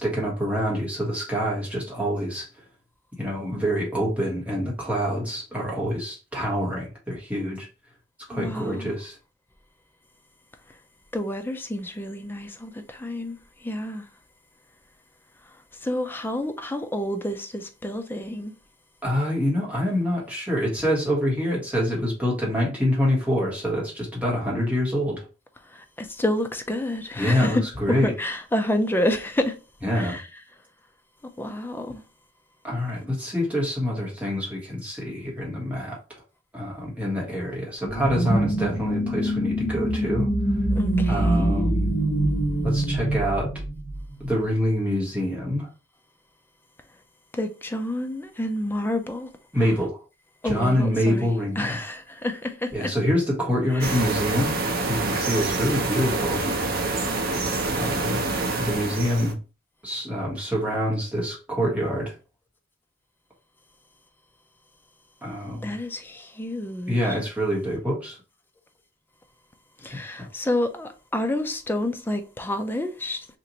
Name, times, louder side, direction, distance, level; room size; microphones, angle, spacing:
voice 1, 0.0-2.5 3.2-7.7 8.3-9.2 19.0-25.2 27.1-28.1 29.8-30.2 32.6-36.0 36.5-40.3 41.1-41.9 42.6-43.5 44.2-45.7 49.5-50.0 50.4-51.8 52.7-54.6 54.9-56.4 57.7-58.2 58.6-59.4 59.8-62.1 65.2-65.7 66.9-68.2 69.9-70.3, equal, 5° right, 1.3 m, -26 dB
voice 2, 8.3-9.0 10.7-10.8 11.1-14.1 15.7-18.5 25.6-29.6 29.9-30.3 31.2-32.0 40.7-41.6 47.3-49.3 49.6-49.7 50.4-51.3 51.6-52.9 53.7-54.0 65.6-67.2 69.8-73.3, left 1 dB, 10° left, 0.3 m, -29 dB
sound 1, 37.8-44.3, right 1 dB, 40° left, 1.3 m, -24 dB
sound 2, 53.8-59.3, right 3 dB, 50° right, 0.6 m, -26 dB
2.9 x 2.5 x 3.9 m
head